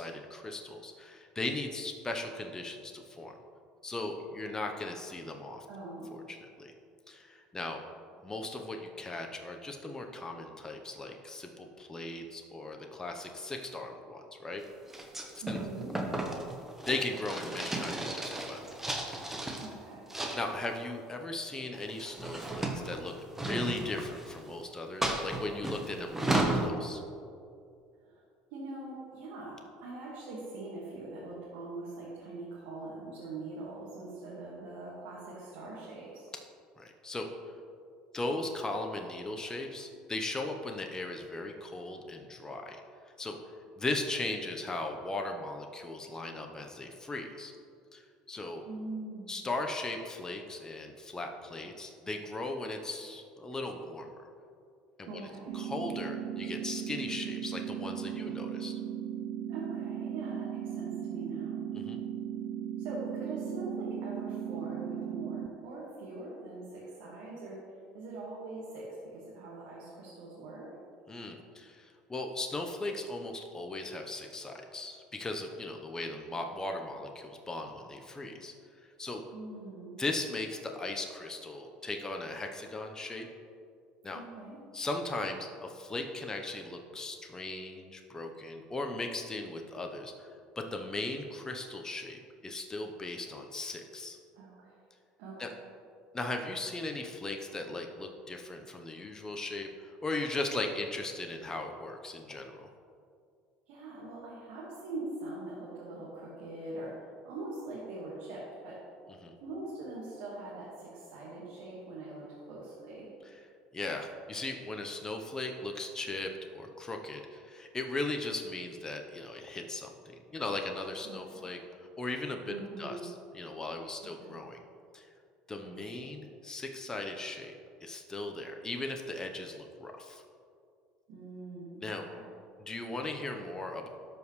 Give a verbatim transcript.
sided crystals, they need special conditions to form. So you're not going to see them often, unfortunately. Now, most of what you catch are just the more common types like simple plates or the classic six-armed ones, right? And they can grow in many diameters. But now, have you ever seen any snowflakes that look really different from most others? Like when you looked at them really close? Right. So those column and needle shapes, they show up when the air is very cold and dry. So this changes how water molecules line up as they freeze. So star-shaped flakes and flat plates, they grow when it's a little warmer. And when it's colder, you get skinny shapes like the ones that you noticed. Mhm. Mm. Well, snowflakes almost always have six sides because of, you know, the way the mo- water molecules bond when they freeze. So this makes the ice crystal take on a hexagon shape. Now, sometimes a flake can actually look strange, broken, or mixed in with others, but the main crystal shape is still based on six. Now, now have you seen any flakes that like look different from the usual shape, or are you just like interested in how it works in general? Mhm. Yeah. You see, when a snowflake looks chipped or crooked, it really just means that, you know, it hit something, you know, like another snowflake or even a bit of dust, you know, while it was still growing. The main six sided shape is still there, even if the edges look rough. Now, do you want to hear more about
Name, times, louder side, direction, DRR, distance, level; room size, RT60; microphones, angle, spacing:
voice 1, 0.0-3.3 3.8-5.7 6.1-6.7 7.1-7.8 8.2-14.6 15.5-15.6 16.9-18.7 19.0-19.5 20.3-27.0 36.8-37.3 38.1-42.8 43.2-43.4 43.8-47.5 47.9-48.7 49.3-54.3 55.0-55.2 55.5-58.8 61.7-62.0 71.1-78.5 79.0-79.2 80.0-83.3 84.0-84.2 84.7-90.3 90.6-94.2 95.4-95.5 96.1-102.7 109.2-109.3 113.7-124.6 124.9-125.1 125.5-127.5 127.8-130.2 131.8-132.1 132.6-133.9, left 2 dB, 20° left, 3 dB, 0.9 m, -38 dB
voice 2, 5.7-6.1 15.4-16.0 19.6-20.1 28.0-28.2 28.5-36.3 48.6-49.4 55.0-55.5 59.5-61.6 62.8-70.7 79.3-80.0 84.1-84.6 94.4-94.7 95.2-95.5 103.7-108.8 109.4-113.1 121.0-121.5 122.5-123.1 124.1-124.4 125.6-126.1 131.1-132.3, right 2 dB, 75° right, -6 dB, 1.8 m, -43 dB
sound 1, 14.9-19.7 20.1-20.8 21.7-24.5 25.0-26.7, right 2 dB, 10° right, 1.2 m, -34 dB
sound 2, 55.5-65.5, right 9 dB, 60° right, 0.5 m, -37 dB
12.5 x 5.4 x 3.2 m, 2.4 s
supercardioid pair, 85°, 3 cm